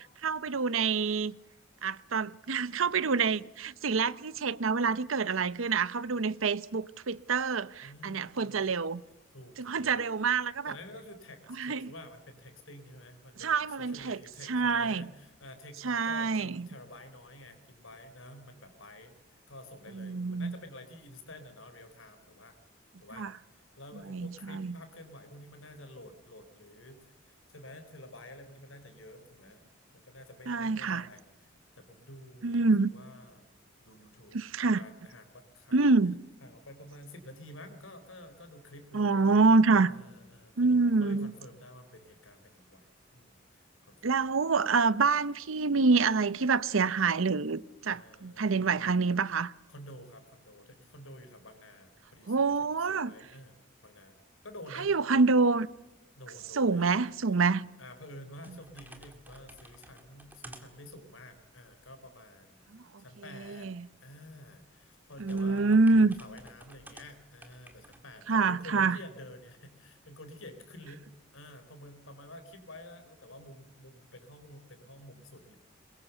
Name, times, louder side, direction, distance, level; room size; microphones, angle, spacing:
voice 1, 0.2-1.4 1.8-9.0 9.6-10.7 11.6-11.9 13.4-14.2 14.5-15.0 15.8-16.7 19.9-20.5 23.2-23.3 24.1-24.8 30.5-31.0 32.4-32.9 34.3-34.8 35.7-36.2 38.9-39.9 40.6-41.3 44.0-49.5 52.3-53.1 54.7-55.7 56.5-57.7 62.7-62.8 63.5-63.9 65.2-66.1 68.3-69.0, right 4 dB, 90° right, 0.7 m, -27 dB
voice 2, 7.8-8.7 9.3-10.2 10.6-22.6 23.0-29.6 29.9-31.2 31.8-33.5 33.8-35.8 36.4-39.5 39.9-44.4 47.9-48.9 49.7-52.5 52.8-53.5 53.8-54.2 54.4-54.9 56.1-56.9 57.8-63.7 64.0-71.1 71.3-75.6, left 1 dB, 90° left, 3.8 m, -50 dB
sound 1, 58.4-62.2 64.3-68.0, right 1 dB, 10° right, 1.9 m, -54 dB
22.5 x 21.5 x 6.9 m
head